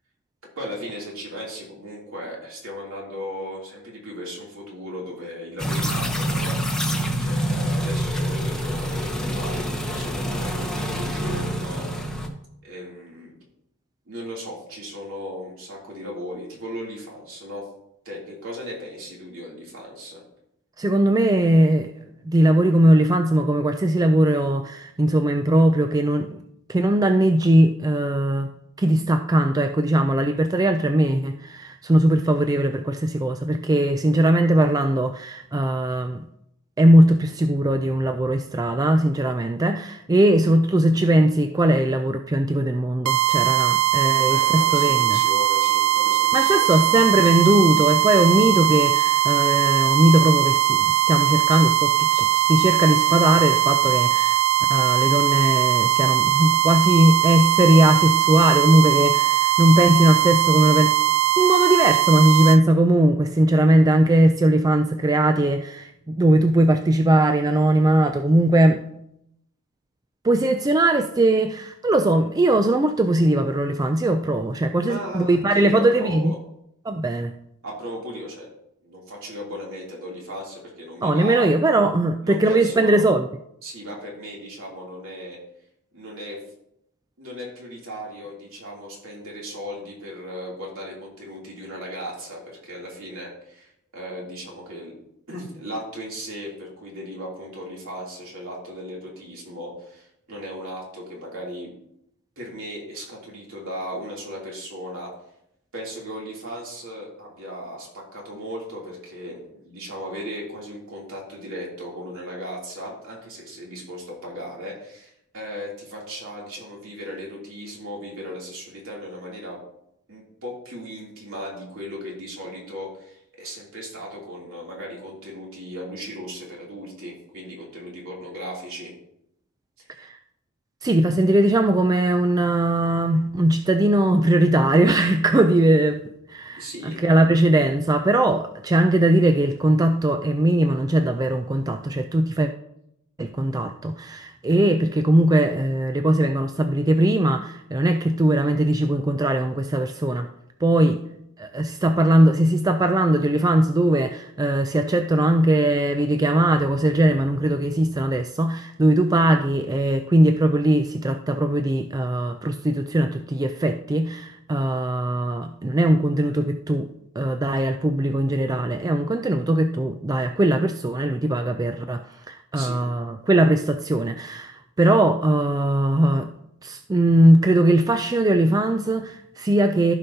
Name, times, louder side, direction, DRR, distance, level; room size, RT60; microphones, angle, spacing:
voice 1, 0.6-6.6 6.9-11.9 12.6-13.3 14.1-17.7 18.0-20.2 44.0-47.1 74.8-76.4 77.6-78.5 78.8-81.5 82.2-83.1 83.6-85.4 85.9-86.4 87.2-94.9 95.3-101.7 102.4-105.1 105.7-119.6 120.1-128.9 129.8-130.0 136.6-137.0 150.8-150.9 172.5-172.9, equal, 65° right, -3 dB, 3.0 m, -36 dB
sound 1, 5.6-12.3, equal, 5° left, 0.9 m, -26 dB
voice 2, 20.8-21.9 22.3-26.4 26.7-28.5 28.8-36.2 36.8-45.2 46.3-54.4 54.7-60.9 61.4-68.8 70.2-76.3 76.9-77.3 81.0-83.2 130.0-130.2 130.8-136.0 136.3-142.5 143.2-150.3 150.6-151.0 151.4-166.9 167.2-172.0 172.3-176.3 176.6-179.9, right 1 dB, 15° right, 7 dB, 0.3 m, -20 dB
sound 2, 43.1-62.6, right 13 dB, 90° right, 0.5 m, -20 dB
15.0 x 5.4 x 2.8 m, 0.77 s
head